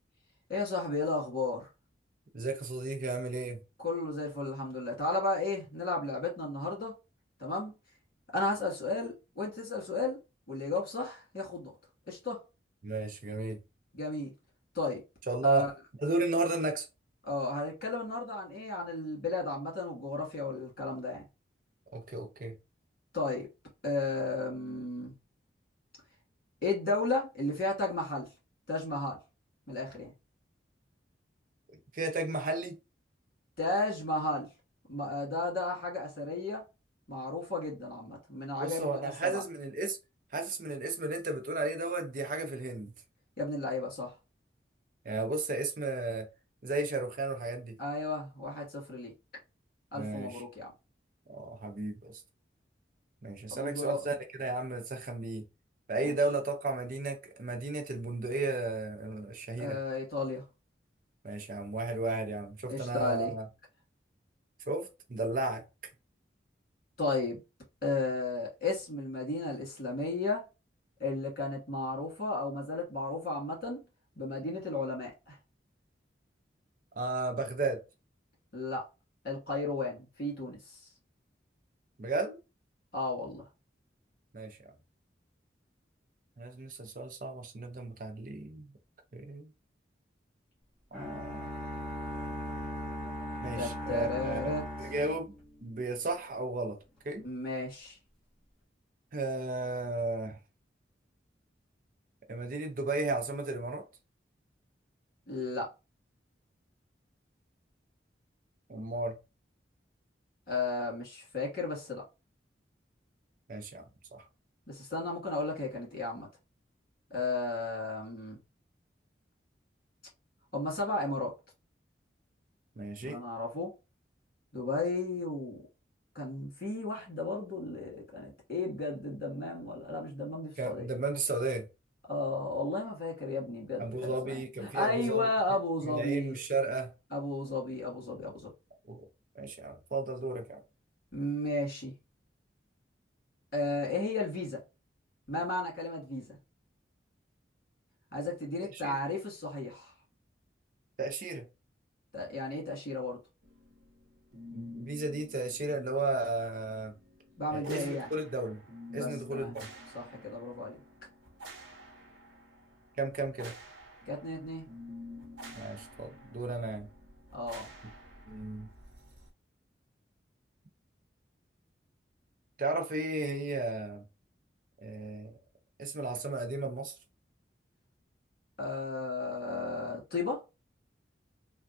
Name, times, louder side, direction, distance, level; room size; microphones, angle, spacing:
voice 1, 0.5-1.7 3.8-7.0 7.4-7.7 8.3-10.2 10.5-11.7 12.1-12.4 13.9-14.3 14.7-15.0 15.4-15.7 17.2-21.2 23.1-23.5 23.8-25.2 26.6-28.3 28.7-29.2 29.7-30.1 33.6-34.5 34.9-36.6 37.1-39.4 43.4-44.1 47.8-49.1 49.9-50.7 53.5-54.0 56.0-56.2 59.6-60.4 62.7-63.3 67.0-67.4 67.8-70.4 71.0-73.8 74.2-75.4 78.5-78.9 79.2-80.9 82.9-83.4 93.6-94.6 97.2-98.0 105.3-105.7 110.5-112.1 114.7-116.3 117.1-118.4 120.5-121.3 123.0-123.7 124.5-125.6 126.2-130.9 132.1-136.4 137.1-138.5 141.1-141.9 143.5-144.6 145.3-146.4 148.1-149.9 152.1-153.2 157.4-158.1 158.9-159.6 159.9-160.8 164.1-164.7 167.3-167.7 178.6-180.4, left 2 dB, 55° left, 1.9 m, -34 dB
voice 2, 2.3-3.6 12.8-13.6 15.3-15.7 16.0-16.9 21.9-22.5 31.9-32.7 38.6-40.0 40.3-42.9 45.0-46.3 46.6-47.7 49.9-50.4 51.3-52.2 53.2-55.4 55.9-59.8 61.2-63.4 64.7-65.6 77.0-77.8 82.0-82.4 84.3-84.6 86.4-88.7 89.1-89.5 90.9-91.5 93.4-94.5 94.8-95.3 95.6-97.2 99.1-100.4 102.3-103.9 108.7-109.2 113.5-113.9 114.1-114.2 122.8-123.2 130.6-131.7 133.8-135.2 135.8-136.9 138.9-139.0 139.4-140.6 148.7-148.9 151.0-151.4 154.5-156.9 157.5-158.6 158.9-159.7 163.0-163.5 165.6-166.9 168.3-168.7 172.6-174.0 174.8-175.4 175.8-176.9, right 2 dB, 45° right, 0.5 m, -34 dB
sound 1, 90.9-95.9, left 1 dB, 5° left, 1.1 m, -39 dB
sound 2, 153.4-169.3, left 1 dB, 90° right, 0.8 m, -50 dB
3.4 x 2.2 x 2.6 m
head